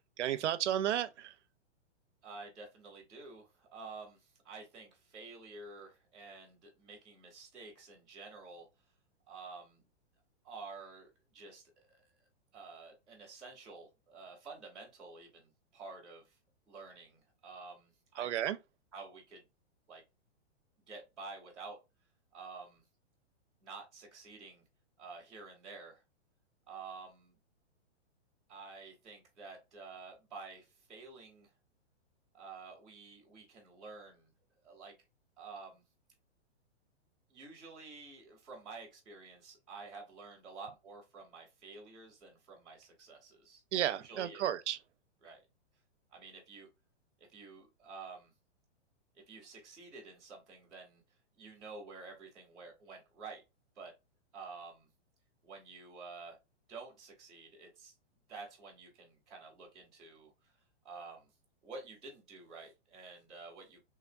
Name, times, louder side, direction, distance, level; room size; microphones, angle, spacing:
voice 1, 0.2-1.3 18.2-18.6 43.7-44.8, right 11 dB, 80° right, 0.5 m, -32 dB
voice 2, 2.2-8.7 9.3-9.8 10.4-12.0 12.5-16.3 16.7-18.3 18.9-19.4 19.9-20.0 20.9-21.8 22.3-22.8 23.6-24.6 25.0-26.0 26.7-27.4 28.5-31.5 32.3-34.3 34.6-34.9 35.4-35.8 37.3-43.6 44.0-44.4 45.2-45.4 46.1-46.7 47.3-48.3 49.3-51.0 51.4-53.4 53.8-53.9 54.3-54.9 55.4-56.4 56.7-57.9 58.3-60.3 60.8-61.3 61.6-63.8, right 4 dB, ahead, 0.5 m, -50 dB
3.2 x 2.2 x 2.3 m
hypercardioid pair, 180°, 35 cm